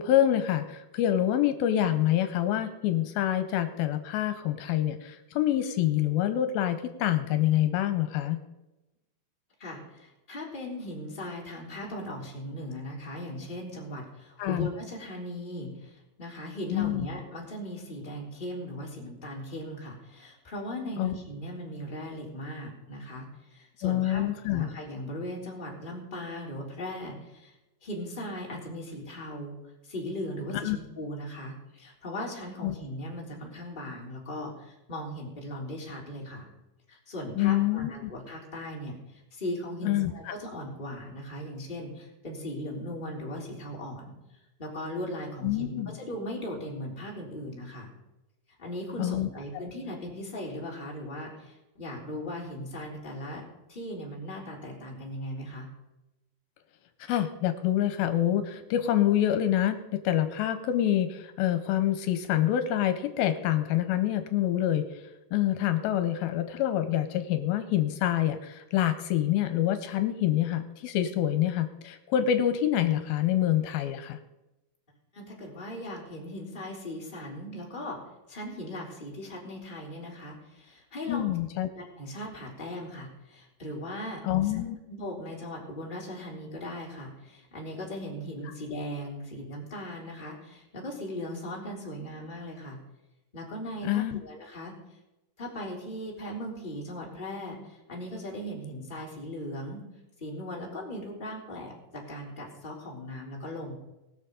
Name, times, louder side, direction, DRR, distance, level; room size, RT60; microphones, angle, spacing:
voice 1, 0.0-8.4 14.4-14.7 16.7-17.1 21.0-21.1 23.8-24.7 30.5-30.8 32.6-32.8 37.4-38.1 39.8-40.3 45.4-45.9 49.0-49.3 49.5-49.6 57.1-64.9 65.3-74.2 81.1-81.7 84.2-84.8 93.8-94.2, left 12 dB, 85° left, 9 dB, 2.6 m, -26 dB
voice 2, 9.6-24.2 24.5-27.5 27.8-29.5 29.8-36.4 36.9-44.1 44.6-47.9 48.6-53.4 53.7-55.7 75.1-78.0 78.3-81.2 81.7-84.2 84.9-92.8 93.3-94.7 95.4-99.8 100.2-103.7, equal, 15° left, -2 dB, 3.1 m, -38 dB
20.5 x 6.8 x 5.2 m, 0.98 s
omnidirectional pair, 4.4 m